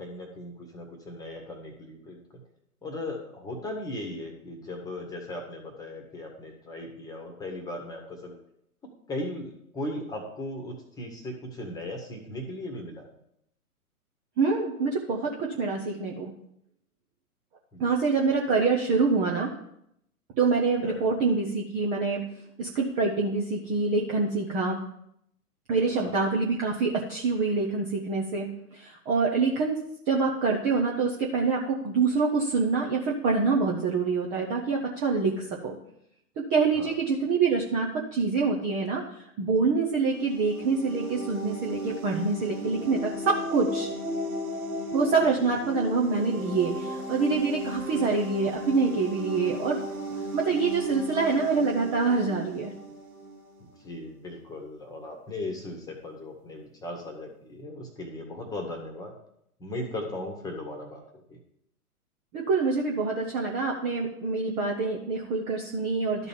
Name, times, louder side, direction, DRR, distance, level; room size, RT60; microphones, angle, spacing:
voice 1, 0.0-2.4 2.8-8.3 9.1-13.1 17.7-17.9 20.8-21.1 25.7-26.1 36.7-36.9 53.6-59.1 59.6-61.0 61.3-61.4, left 1 dB, 10° left, 2 dB, 1.4 m, -37 dB
voice 2, 14.4-16.3 17.8-19.5 20.4-22.2 22.6-24.8 25.7-29.8 30.1-35.7 36.5-43.9 44.9-49.8 50.3-52.7 62.3-66.3, right 4 dB, 15° right, -1 dB, 0.7 m, -26 dB
sound 1, 40.0-53.6, equal, 70° right, 1.8 m, -35 dB
12.0 x 4.1 x 7.2 m, 0.76 s
figure-of-eight pair, 120°, 45 cm